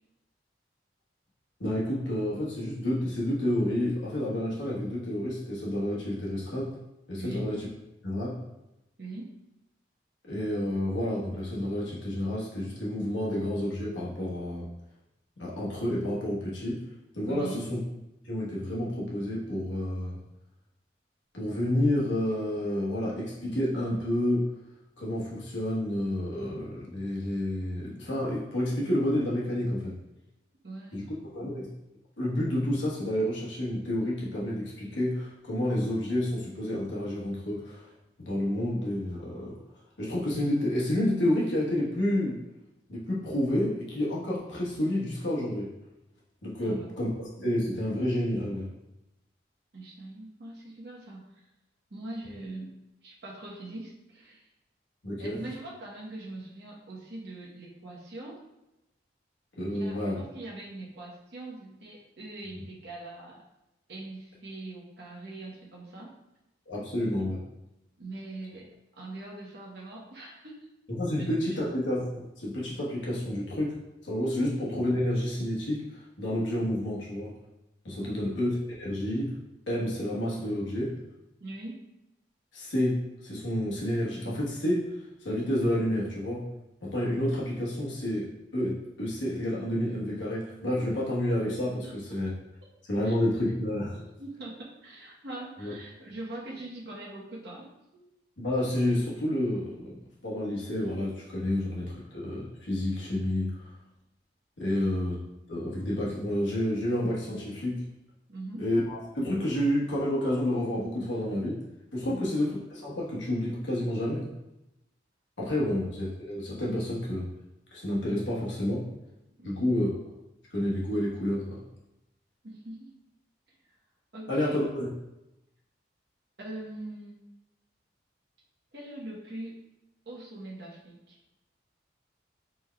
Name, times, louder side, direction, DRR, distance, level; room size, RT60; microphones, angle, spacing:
voice 1, 1.6-6.8 7.1-7.7 8.0-8.4 10.2-14.7 15.4-16.8 17.1-17.8 18.2-20.2 21.3-24.5 25.0-30.0 30.9-31.8 32.2-37.9 38.2-39.6 40.0-42.4 42.9-45.7 46.4-48.7 55.0-55.4 59.6-60.2 66.7-67.4 70.9-73.8 74.0-77.4 77.8-79.4 79.7-81.0 82.5-84.9 85.2-86.5 86.8-92.3 92.9-94.0 95.6-95.7 98.4-99.9 100.2-103.7 104.6-105.2 105.5-107.9 108.6-111.6 111.9-114.3 115.4-117.3 117.7-118.9 119.4-119.9 120.5-121.6 124.3-124.9, left 1 dB, 80° left, -5 dB, 1.2 m, -29 dB
voice 2, 7.2-7.5 9.0-9.4 17.3-17.6 30.6-31.2 46.6-47.0 49.7-51.3 51.9-52.7 53.0-54.5 55.2-58.4 59.7-63.4 63.9-66.1 68.0-68.7 69.0-70.7 71.2-71.3 78.0-78.3 81.4-81.9 91.8-91.9 92.6-92.7 93.0-93.2 93.9-97.7 97.9-98.0 104.7-104.9 108.3-108.7 112.1-112.4 119.4-119.8 122.4-122.9 124.1-124.6 126.4-127.2 128.7-129.7 130.1-131.2, right 2 dB, 60° right, -3 dB, 1.0 m, -42 dB
4.4 x 4.2 x 2.3 m, 0.93 s
head